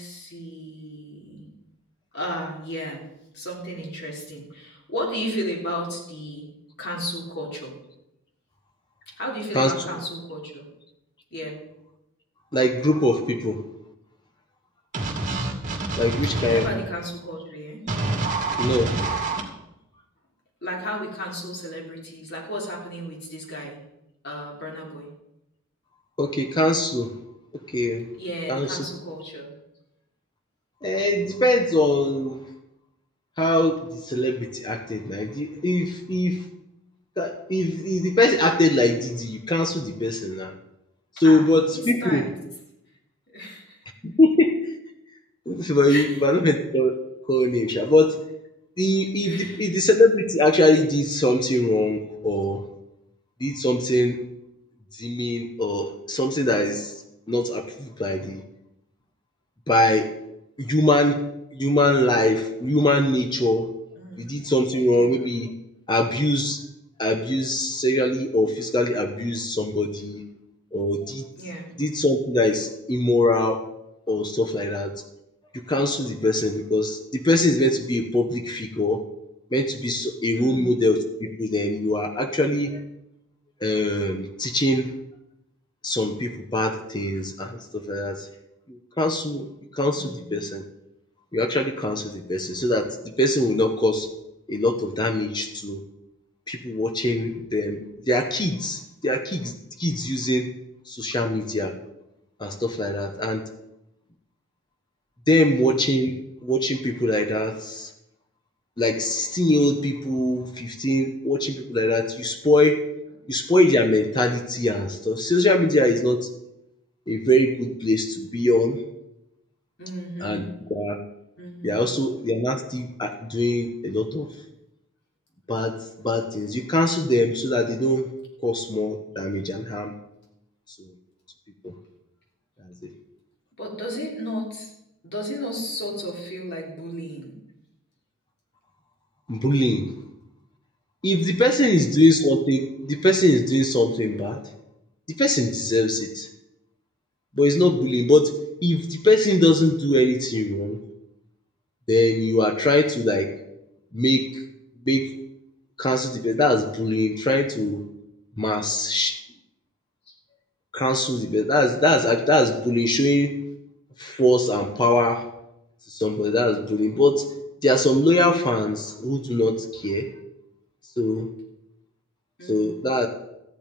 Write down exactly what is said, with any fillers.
see. Ah, yeah, something interesting. What do you feel about the cancel culture? How do you feel about Cancel cancel culture? Yeah. like group of people, like which You know about the kind? cancel culture, yeah? No. Like how we cancel celebrities. Like what's happening with this guy, uh, Burna Boy. Okay, cancel. Okay, Yeah, the cancel. cancel culture. Eh, it depends on how the celebrity acted. Like the- if if if if the person acted like Didi, you cancel the person now. So, Ah, but it's people, times. but you but I no fit call call name sha. But the if the if the celebrity actually did something wrong or did something deeming or something that is not approved by the by human human life, human nature. You did something wrong, maybe abuse abuse sexually or physically abuse somebody, or did Yeah. did something that is immoral or stuff like that. You cancel the person because the person is meant to be a public figure, meant to be so a role Mm. model to people. Then you are actually um teaching some people bad things and stuff like that. You cancel you cancel the Mm. person. You actually cancel the person so that the person will not cause a lot of damage to people watching them. Their kids, their kids kids using social media and stuff like that, and them watching watching people like that, like sixteen year old people, fifteen, watching people like that, you spoil you spoil their mentality and stuff. Social media is not a very good place to be on, and Mm-hmm. they are they are Mm-hmm. also they are not still uh, doing a lot of bad bad things. You cancel them so that they don't cause more damage and harm to to people. That's it. But does it not does it not sort of feel like bullying? Bullying. If the person is doing something, the person is doing something bad, the person deserves it. But it's not bullying. But if the person doesn't do anything wrong, then you are trying to like make make cancel the person. That's bullying. Trying to mass sh- cancel the person. That's that's act- that's bullying. Showing force and power to somebody. That's bullying. But there are some loyal fans who do not care. So so Mm. that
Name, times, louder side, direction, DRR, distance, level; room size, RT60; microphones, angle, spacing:
voice 1, 0.0-1.5 2.1-3.1 3.3-6.5 6.8-7.7 9.2-10.7 11.3-11.6 16.4-17.8 20.6-23.8 24.2-25.1 28.2-29.5 41.2-42.3 43.3-43.8 45.9-46.2 49.2-49.8 64.0-64.3 64.8-65.2 71.4-71.7 80.3-80.8 89.9-90.3 119.8-120.4 121.4-121.8 133.6-134.7 135.0-137.3 141.4-141.8 172.4-172.8, equal, 50° left, -1 dB, 3.6 m, -33 dB
voice 2, 12.5-13.6 16.0-16.7 18.6-18.9 26.2-27.1 27.7-28.0 28.5-28.8 30.8-32.4 33.4-33.8 34.0-36.4 37.2-40.5 41.2-42.2 44.0-44.5 45.5-46.9 47.3-48.1 48.8-52.6 53.4-54.2 55.0-56.9 57.3-58.4 59.7-60.1 60.6-63.7 64.2-65.5 65.9-66.6 67.0-70.2 70.7-71.2 71.8-73.6 74.1-74.9 75.7-79.0 79.5-82.8 83.6-84.9 85.8-88.2 88.7-89.5 89.8-90.6 91.3-92.9 93.2-94.1 94.5-95.8 96.5-99.5 99.8-100.5 100.9-101.7 102.4-103.4 105.3-106.1 106.4-107.9 108.8-112.8 113.3-116.2 117.1-118.8 120.2-121.0 121.6-124.3 125.5-125.8 126.0-128.1 128.4-129.9 131.6-131.7 139.3-139.9 141.0-144.4 145.2-146.3 147.3-148.3 148.6-150.8 151.9-153.3 153.9-154.4 154.9-155.1 155.8-157.8 158.4-159.2 160.7-163.4 164.0-165.2 165.9-167.2 167.6-170.1 171.0-171.3 172.5-173.1, left 1 dB, 20° left, 6 dB, 0.9 m, -22 dB
sound 1, 14.9-16.7 17.9-19.4, right 2 dB, 35° right, 2.1 m, -26 dB
14.0 x 10.0 x 5.2 m, 0.85 s
head